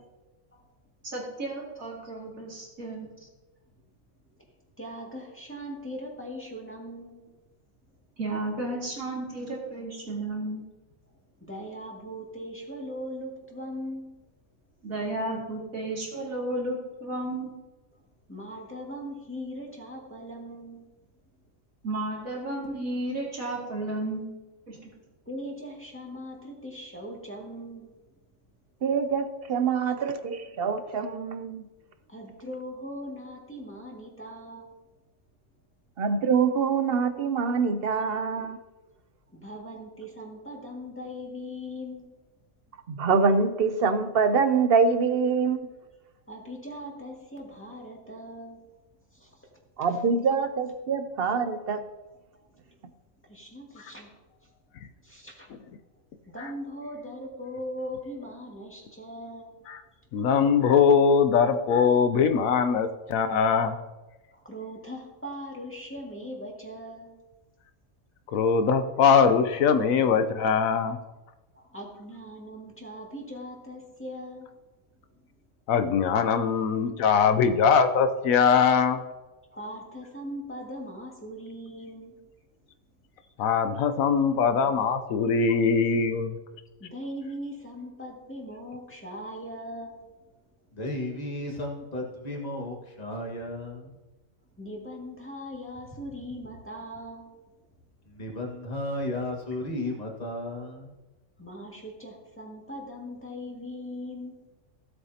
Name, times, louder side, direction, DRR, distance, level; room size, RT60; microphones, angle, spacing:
voice 1, 1.0-3.1 8.2-10.7 14.8-17.5 21.8-24.3 24.7-24.8, right 2 dB, 85° right, -3 dB, 2.9 m, -33 dB
voice 2, 4.8-7.3 11.4-14.2 18.3-20.8 25.3-27.9 32.1-34.7 39.3-42.1 46.3-48.6 49.1-49.5 52.3-52.5 53.2-54.2 55.0-55.5 56.3-59.5 63.5-63.6 64.3-67.1 71.5-74.5 79.5-82.1 85.5-85.6 86.8-90.0 94.6-97.3 101.4-104.4, equal, 10° left, -2 dB, 2.0 m, -40 dB
voice 3, 28.8-31.6 36.0-38.6 42.9-45.6 49.8-51.8, right 5 dB, 55° right, 10 dB, 0.7 m, -25 dB
voice 4, 60.1-63.7 68.3-71.0 75.7-79.0 83.4-86.4, left 6 dB, 85° left, 8 dB, 1.1 m, -22 dB
voice 5, 90.7-94.0 98.1-100.9, left 1 dB, 30° left, 0 dB, 1.7 m, -34 dB
16.0 x 8.0 x 2.8 m, 1.1 s
omnidirectional pair, 1.4 m